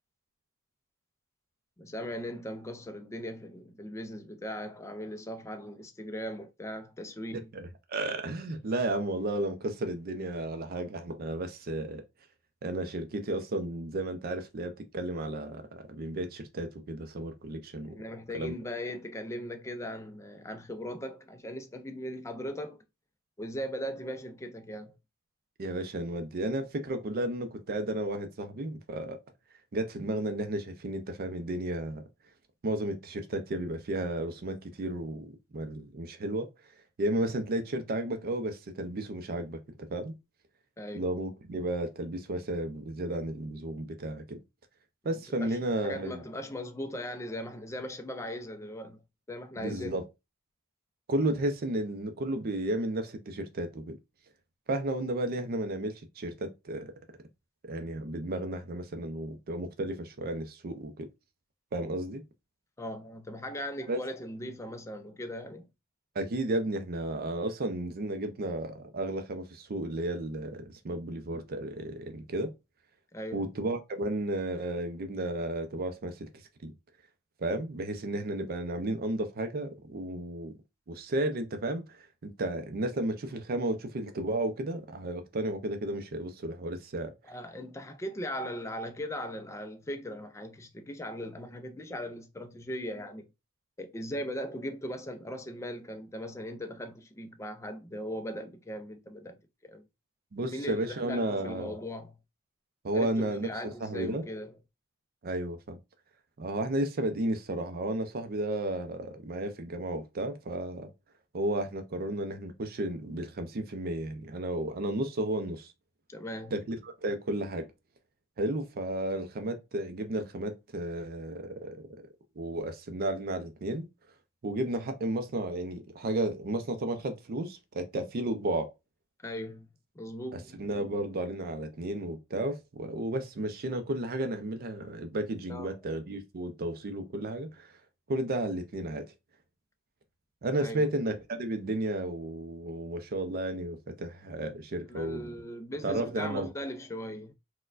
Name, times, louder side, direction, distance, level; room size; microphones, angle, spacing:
voice 1, 1.8-7.5 17.9-22.8 23.4-24.9 40.8-41.1 45.1-45.6 45.8-49.0 49.3-49.9 62.8-65.7 73.1-73.5 87.3-93.3 93.8-99.8 100.4-102.2 102.9-104.5 116.1-116.6 129.2-129.7 130.0-130.6 135.5-135.8 140.6-140.9 144.9-147.3, equal, 15° left, 0.4 m, -39 dB
voice 2, 7.5-12.0 12.6-18.0 18.3-18.5 25.6-29.2 29.7-32.0 32.6-36.5 37.0-40.2 40.9-44.4 45.0-46.2 49.6-50.0 51.1-54.0 54.7-56.9 57.6-61.1 61.7-62.2 63.9-64.0 66.2-72.5 73.3-76.3 76.6-76.7 77.4-80.5 80.9-87.1 100.3-101.7 102.8-103.5 103.8-104.3 105.2-105.8 106.4-110.9 111.3-115.7 116.5-117.7 118.4-122.0 122.4-123.9 124.4-128.7 130.6-137.7 138.1-139.1 140.4-145.2 145.8-146.5, right 1 dB, 45° right, 0.5 m, -33 dB
4.2 x 2.2 x 2.4 m
head